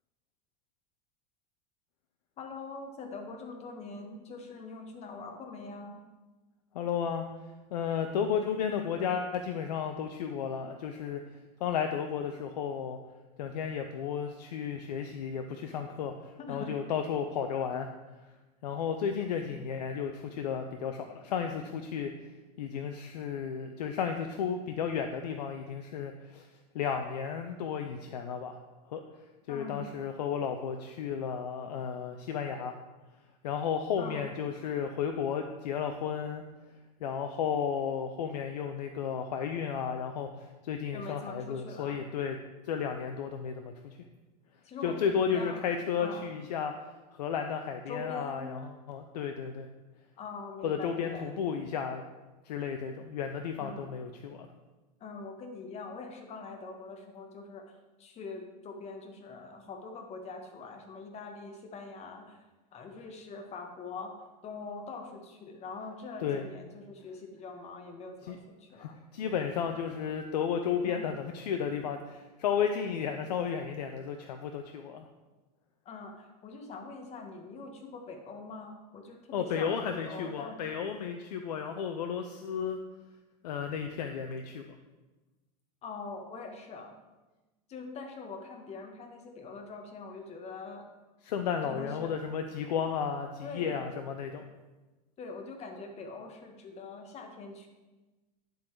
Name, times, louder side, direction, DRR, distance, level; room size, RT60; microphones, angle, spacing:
voice 1, 2.4-6.0 16.4-16.7 29.5-29.9 34.0-34.2 40.9-42.0 44.6-45.6 46.0-46.3 47.9-48.4 50.2-51.3 53.6-53.9 55.0-57.6 58.0-62.4 62.7-64.1 64.4-69.0 70.8-71.0 75.8-80.6 85.8-86.9 87.7-90.9 91.6-92.1 93.4-93.7 95.2-97.7, left 4 dB, 30° left, 4 dB, 1.2 m, -43 dB
voice 2, 6.7-7.3 7.7-11.2 11.6-13.0 13.4-17.9 18.6-22.1 22.6-26.5 26.7-28.6 28.9-29.0 29.5-32.8 33.4-36.4 37.0-42.4 42.6-44.0 44.8-46.7 47.1-49.7 50.6-52.0 52.4-54.5 66.2-66.4 68.3-68.4 68.8-75.1 79.3-82.8 83.4-84.6 91.2-94.4, left 7 dB, 85° left, 6 dB, 0.6 m, -33 dB
10.0 x 3.9 x 4.5 m, 1.1 s
supercardioid pair, 115°, 21 cm